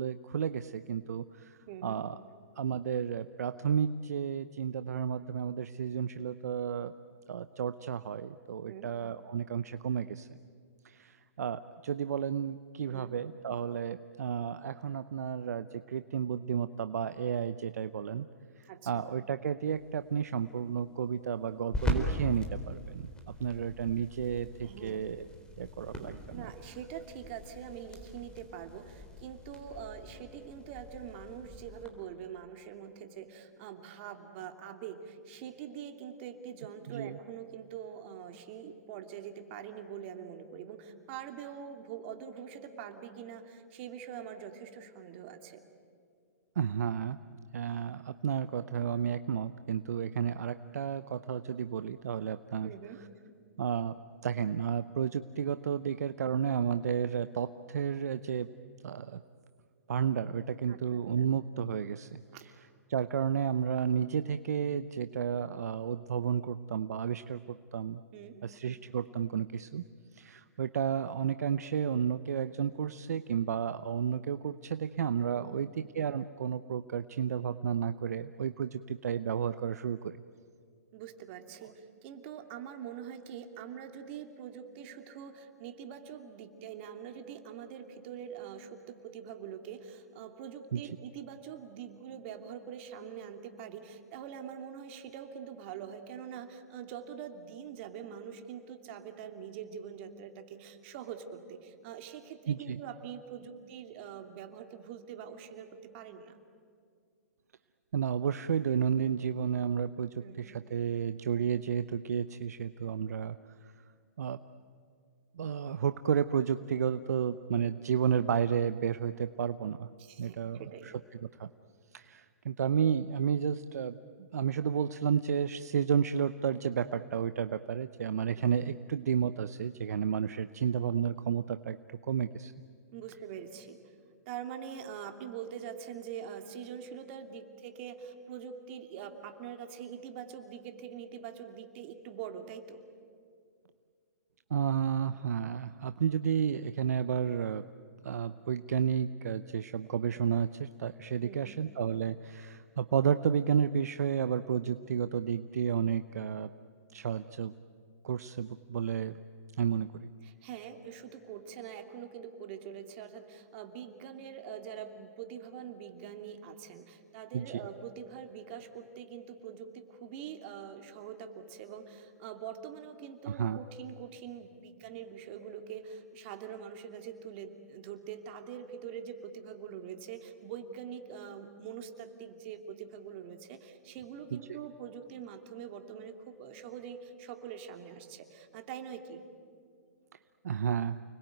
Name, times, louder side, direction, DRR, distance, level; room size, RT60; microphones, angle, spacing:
voice 1, 0.0-2.2 2.6-6.9 7.3-10.3 10.8-18.3 18.6-23.1 23.4-25.2 25.6-26.5 36.9-37.2 46.6-47.2 47.5-52.7 53.6-54.0 54.2-58.5 58.8-59.2 59.9-62.2 62.9-68.0 68.4-69.8 70.1-75.7 75.9-80.2 90.7-90.8 102.5-102.8 107.9-113.4 114.2-114.4 115.3-119.9 120.2-120.9 121.4-121.5 121.9-124.0 124.3-131.8 132.1-132.5 144.5-147.7 148.0-156.5 156.9-157.5 158.0-159.2 159.6-160.1 167.3-167.6 173.3-173.6 184.3-184.6 190.4-191.0, right 8 dB, 75° right, 12 dB, 0.7 m, -32 dB
voice 2, 1.6-2.0 8.7-8.9 12.9-13.1 18.7-19.0 24.6-25.0 26.3-45.6 52.6-53.0 60.7-60.8 61.2-61.3 62.3-62.4 68.1-68.4 75.3-75.7 80.9-106.3 110.2-110.6 120.0-121.0 132.9-133.8 134.3-142.8 151.2-151.6 160.2-189.2, right 8 dB, 45° right, 6 dB, 2.7 m, -44 dB
sound 1, 19.7-31.9, left 1 dB, 10° left, 4.1 m, -41 dB
29.5 x 21.5 x 9.3 m, 2.2 s
hypercardioid pair, 130°, 9 cm